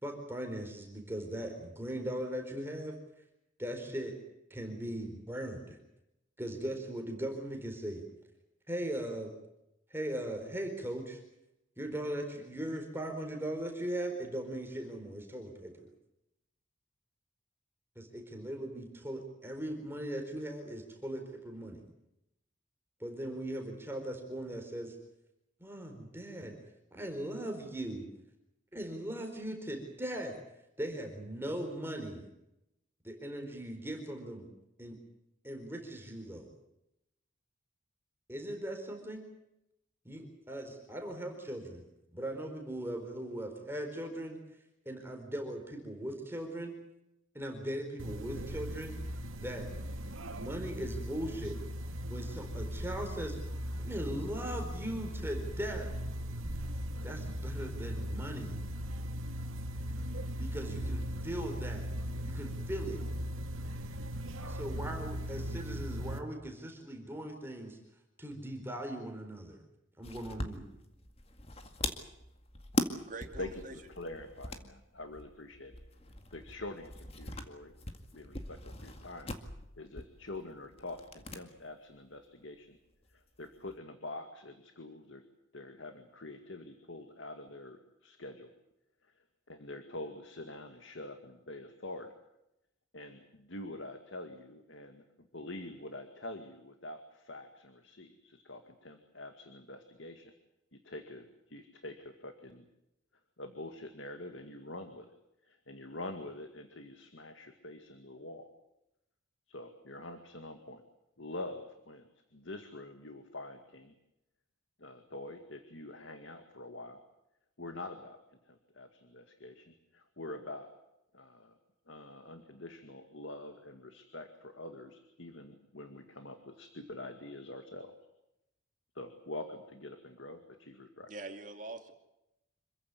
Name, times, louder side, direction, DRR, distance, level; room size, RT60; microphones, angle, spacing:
voice 1, 0.0-2.9 3.6-4.2 4.5-5.8 6.4-8.0 8.7-9.3 9.9-11.2 11.8-15.9 18.0-21.9 23.0-25.0 25.6-26.5 26.9-28.0 28.7-30.3 30.8-32.3 33.0-34.5 34.8-35.0 35.4-36.5 38.3-39.3 40.0-41.9 42.1-44.4 44.8-46.7 47.3-49.0 49.4-49.7 50.3-51.6 52.1-53.4 53.8-55.9 57.0-58.6 60.3-61.9 62.2-63.0 64.5-67.8 68.2-69.6 70.0-70.6, right 1 dB, 10° right, 3 dB, 4.3 m, -39 dB
sound 1, 48.0-66.2, equal, 85° right, 2.1 m, -38 dB
sound 2, 70.0-81.4 81.7-81.8 83.0-83.7, left 2 dB, 30° left, 2.0 m, -41 dB
voice 2, 73.1-73.7 131.1-131.9, right 2 dB, 40° right, 5 dB, 2.7 m, -43 dB
voice 3, 74.0-75.8 76.3-77.7 78.1-79.3 79.8-82.8 83.1-85.2 85.5-88.5 89.5-92.1 92.9-100.3 100.7-102.7 103.4-105.1 105.5-108.5 109.5-110.8 111.2-113.9 114.8-117.0 117.6-118.2 118.5-120.7 121.1-121.5 121.9-127.9 129.0-131.1, left 2 dB, 70° left, 7 dB, 2.1 m, -45 dB
26.5 x 15.5 x 9.7 m, 0.85 s
head